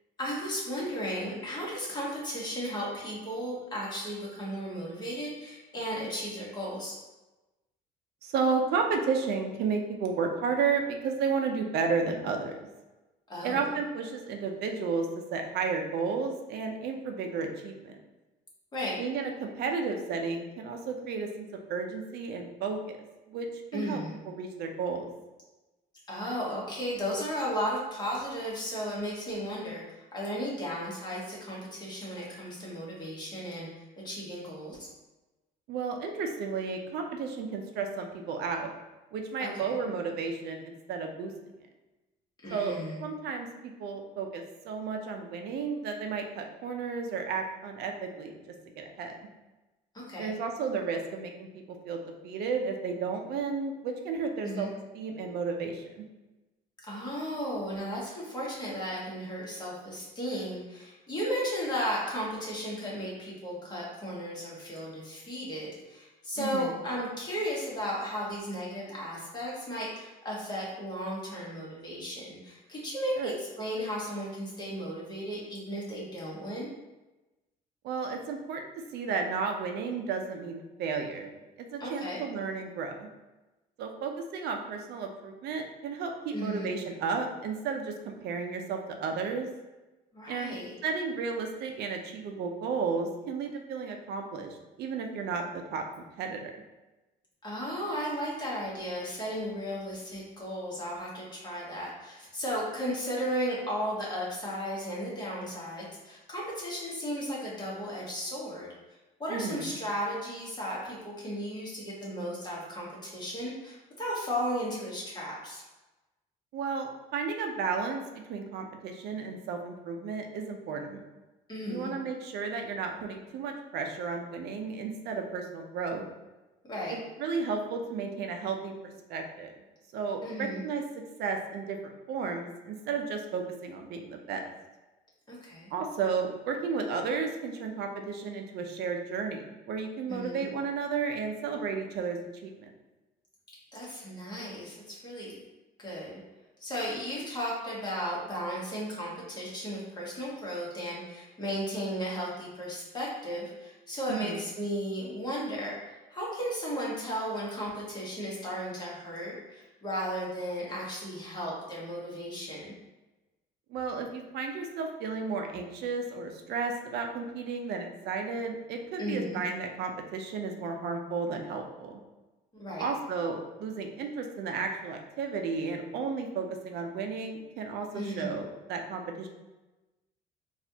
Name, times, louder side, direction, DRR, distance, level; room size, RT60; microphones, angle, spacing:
voice 1, 0.2-7.0 13.3-13.6 18.7-18.9 23.7-24.1 26.1-33.7 34.0-34.9 39.4-39.8 42.4-43.0 49.9-50.3 54.4-54.7 56.9-76.7 81.8-82.2 86.3-86.7 90.1-90.7 97.4-115.6 121.5-121.9 126.7-127.0 130.2-130.6 135.3-135.7 140.1-140.4 143.7-145.4 145.8-146.1 146.6-162.7 169.0-169.4 172.5-172.9 177.9-178.3, equal, 25° left, -5 dB, 1.3 m, -35 dB
voice 2, 8.2-12.7 13.4-18.0 19.0-23.0 23.3-23.5 23.7-24.0 24.2-25.1 35.7-38.7 39.1-41.3 42.5-49.2 50.2-54.7 54.9-56.0 66.4-66.7 73.2-73.3 77.8-81.3 81.7-83.1 83.8-89.5 90.3-90.6 90.8-95.4 95.7-95.8 96.2-96.5 109.3-109.7 116.5-121.0 121.7-126.0 127.2-129.5 129.9-130.8 131.2-134.4 135.7-142.7 154.1-154.4 163.7-172.0 172.8-179.3, right 5 dB, 75° right, 3 dB, 0.5 m, -33 dB
4.1 x 2.5 x 2.8 m, 1.1 s
cardioid pair, 110°, 17 cm